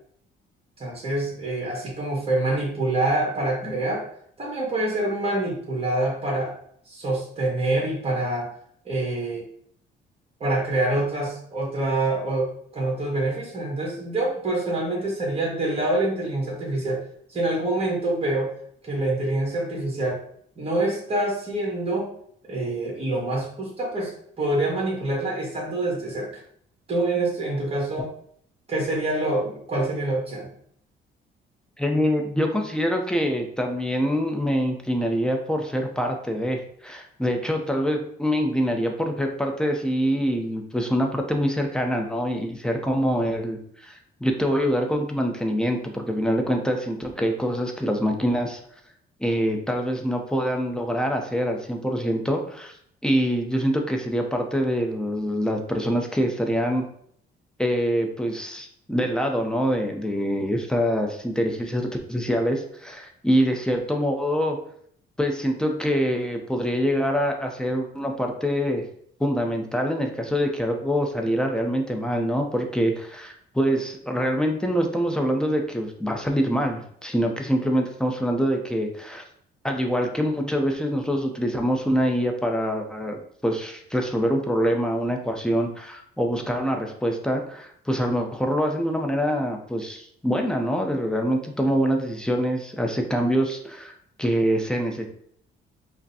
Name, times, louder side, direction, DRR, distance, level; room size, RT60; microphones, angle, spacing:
voice 1, 0.8-4.1 4.4-6.5 6.8-8.5 8.8-9.4 10.4-17.0 17.3-18.5 18.8-20.2 20.6-22.1 22.5-24.1 24.4-26.4 26.9-28.1 28.7-30.5, right 2 dB, 30° right, -2 dB, 1.5 m, -26 dB
voice 2, 31.8-48.6 49.2-52.7 53.0-56.8 57.6-64.6 65.2-68.8 69.2-79.2 79.6-95.0, equal, 5° left, 3 dB, 0.7 m, -25 dB
5.0 x 2.2 x 2.8 m, 0.65 s
cardioid pair, 90°, 20 cm